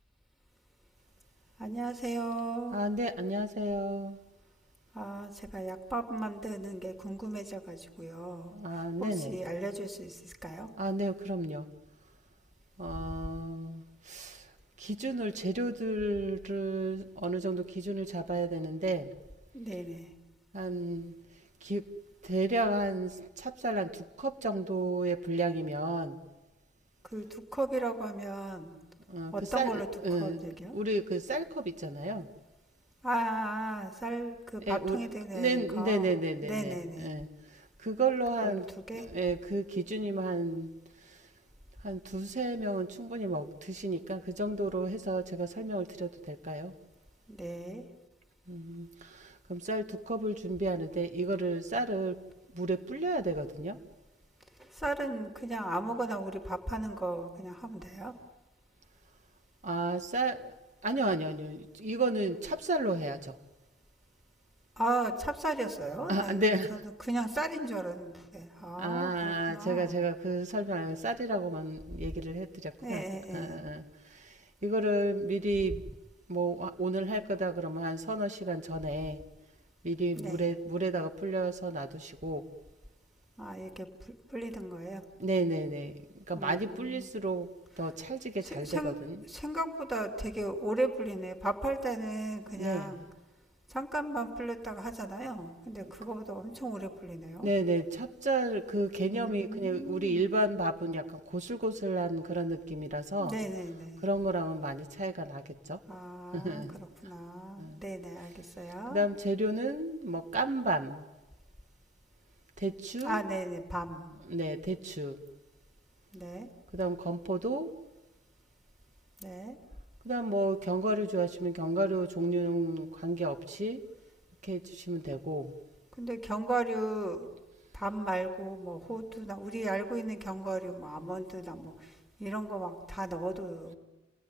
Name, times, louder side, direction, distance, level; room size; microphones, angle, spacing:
voice 1, 1.6-2.8 4.9-8.5 9.0-10.7 12.9-13.0 19.5-20.1 27.1-28.7 29.3-29.9 30.2-30.8 33.0-36.1 36.4-37.1 38.4-38.6 38.9-39.0 47.3-47.8 54.6-58.2 64.8-66.8 67.1-70.0 72.8-73.6 80.2-80.5 83.4-85.0 86.3-87.1 88.4-88.9 89.3-93.0 93.7-97.5 99.0-100.3 103.2-104.0 105.9-109.1 113.0-114.0 116.1-116.5 119.2-119.6 126.0-127.3 127.7-133.7, right 2 dB, ahead, 2.7 m, -36 dB
voice 2, 2.7-4.2 8.5-9.4 10.8-11.7 12.8-14.5 14.8-19.1 20.5-21.1 21.6-21.8 22.2-26.2 29.1-30.4 30.7-32.3 34.7-35.0 35.3-37.3 37.8-38.7 38.9-40.7 41.8-46.7 48.5-52.2 52.5-53.8 59.6-60.5 60.8-63.4 66.1-66.7 68.8-73.0 73.3-73.8 74.1-74.3 74.6-75.8 76.3-79.2 79.8-82.4 85.2-85.9 86.3-87.5 87.8-89.2 92.5-93.0 95.8-95.9 97.4-103.4 104.0-105.8 106.3-106.8 107.6-107.8 108.9-111.1 112.6-113.2 114.3-115.2 116.7-117.7 120.0-123.8 124.4-125.6, right 2 dB, 40° right, 1.8 m, -32 dB
30.0 x 19.0 x 9.9 m
head